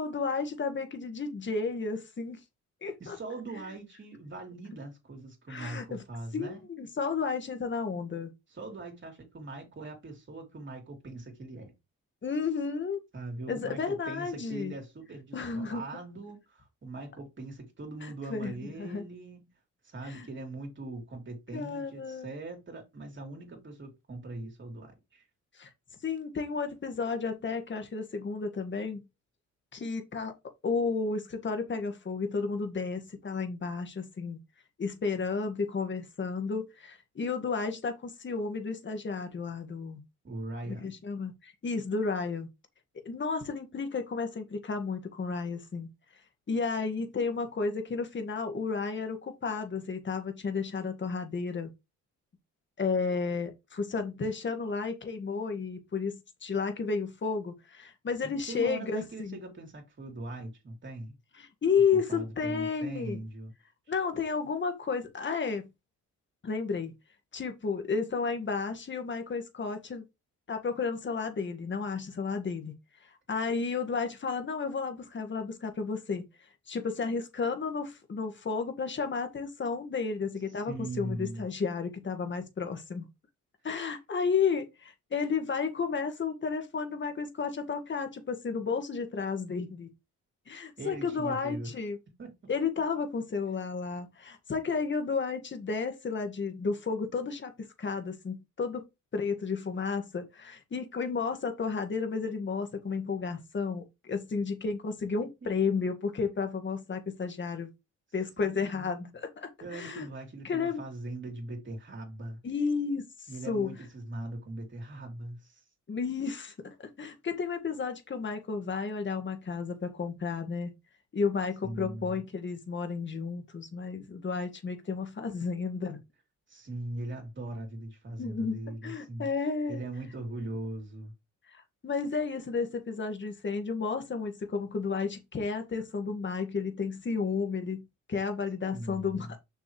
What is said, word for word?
O Dwight tá meio que de D J, assim. E só o Dwight valida as coisas que o Michael faz, Sim, né? Só o Dwight entra na onda. Só o Dwight acha que o Michael é a pessoa que o Michael pensa que ele é. Uhum. Sabe? O é Michael verdade. pensa que ele é super descolado, o Michael pensa que todo mundo ama ele, sabe? Que ele é muito competente, Cara... etcétera. Mas a única pessoa que compra isso é o Dwight. Sim, tem um outro episódio até, que eu acho que é da segunda também, que tá, o escritório pega fogo e todo mundo desce, tá lá embaixo, assim, esperando e conversando. E o Dwight tá com ciúme do estagiário lá, do... O Ryan. Como é que chama? Isso, do Ryan. Nossa, ele implica e começa a implicar muito com o Ryan, assim. E aí tem uma coisa que no final o Ryan era o culpado, assim, ele tava, tinha deixado a torradeira é, funcionando, deixando lá e queimou, e por isso de lá que veio o fogo. Mas ele tem chega assim... ele chega a pensar que foi o Dwight, não tem? Isso, tem! Não, tem alguma coisa... Ah, é. Lembrei. Tipo, eles estão lá embaixo e o Michael Scott tá procurando o celular dele, não acha o celular dele. Aí o Dwight fala, não, eu vou lá buscar, eu vou lá buscar pra você. Tipo, se arriscando no, no fogo pra chamar a atenção dele, assim, que ele tava Sim. com ciúme do estagiário que tava mais próximo. Aí... ele vai e começa o telefone do Michael Scott a tocar, tipo assim, no bolso de trás dele. Só ele que o Dwight, ele tava com o celular lá. Só que aí o Dwight desce lá de, do fogo todo chapiscado, assim, todo preto de fumaça, e, e mostra a torradeira, mas ele mostra com uma empolgação, assim, de quem conseguiu um prêmio, porque para mostrar que o estagiário fez coisa errada. Eu lembro que o Dwight ele tem uma fazenda de beterraba. Isso! E ele é muito cismado com beterrabas. Isso! Porque tem um episódio que o Michael vai olhar uma casa para comprar, né? E o Michael Sim. propõe que eles morem juntos, mas o Dwight meio que tem uma fazenda. Sim, ele adora a vida de fazenda dele. Assim. É. Ele é muito orgulhoso. Mas é isso, desse episódio do incêndio mostra muito assim, como que o Dwight quer a atenção do Michael, ele tem ciúme, ele quer a validação do,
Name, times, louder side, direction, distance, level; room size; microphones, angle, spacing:
voice 1, 0.0-2.4 2.8-3.2 5.5-6.0 6.3-8.3 12.2-13.0 13.5-14.7 15.3-15.8 18.0-18.5 18.8-19.0 20.0-20.3 21.5-22.3 25.6-25.7 26.0-29.0 29.7-30.3 30.6-34.4 34.8-40.0 40.7-42.5 43.0-45.9 46.5-51.7 52.8-59.4 61.4-63.2 63.9-65.7 66.4-66.9 67.3-70.0 70.5-72.7 73.0-76.3 76.7-83.1 83.6-89.9 90.5-92.0 92.5-98.9 99.1-107.7 108.1-109.0 109.4-110.1 110.4-110.8 112.4-113.1 113.5-113.7 115.9-120.7 121.1-126.0 128.2-129.8 131.5-139.4, left 5 dB, 40° left, 2.0 m, -32 dB
voice 2, 3.0-6.6 8.5-11.7 13.1-19.5 19.8-25.2 40.2-40.9 58.2-61.2 61.9-63.5 80.6-81.4 90.8-91.8 92.2-92.5 105.2-105.5 108.4-109.1 109.6-112.4 113.3-115.6 121.6-122.2 126.5-129.3 129.7-131.1 138.7-139.4, right 2 dB, 40° right, 3.6 m, -41 dB
6.6 x 6.2 x 3.3 m
cardioid pair, 90°, 30 cm